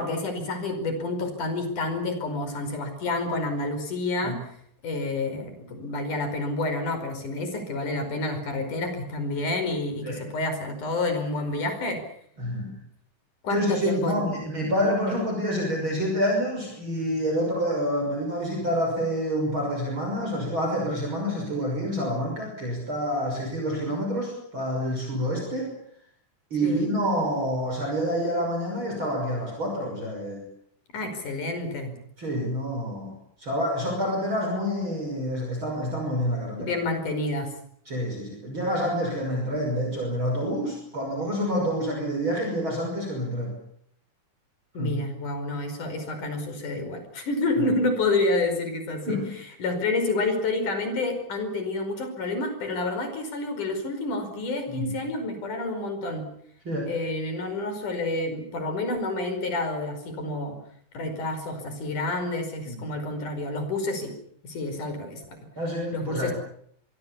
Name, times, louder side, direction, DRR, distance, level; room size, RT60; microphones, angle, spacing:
voice 1, 0.0-4.6 4.8-12.0 13.4-14.4 26.6-26.9 30.9-32.0 36.6-37.5 44.7-49.2 49.6-56.3 56.9-60.6 60.9-64.1 64.4-65.4 65.9-66.3, left 2 dB, 75° left, 7 dB, 6.6 m, -29 dB
voice 2, 12.4-12.8 13.5-25.7 26.5-30.4 32.2-33.1 33.4-36.7 37.9-43.5 44.8-45.0 47.6-47.7 49.0-49.3 54.7-54.9 56.6-56.9 62.6-62.8 65.5-66.3, equal, 40° right, 1 dB, 6.8 m, -28 dB
24.5 x 23.0 x 7.2 m, 0.66 s
omnidirectional pair, 3.6 m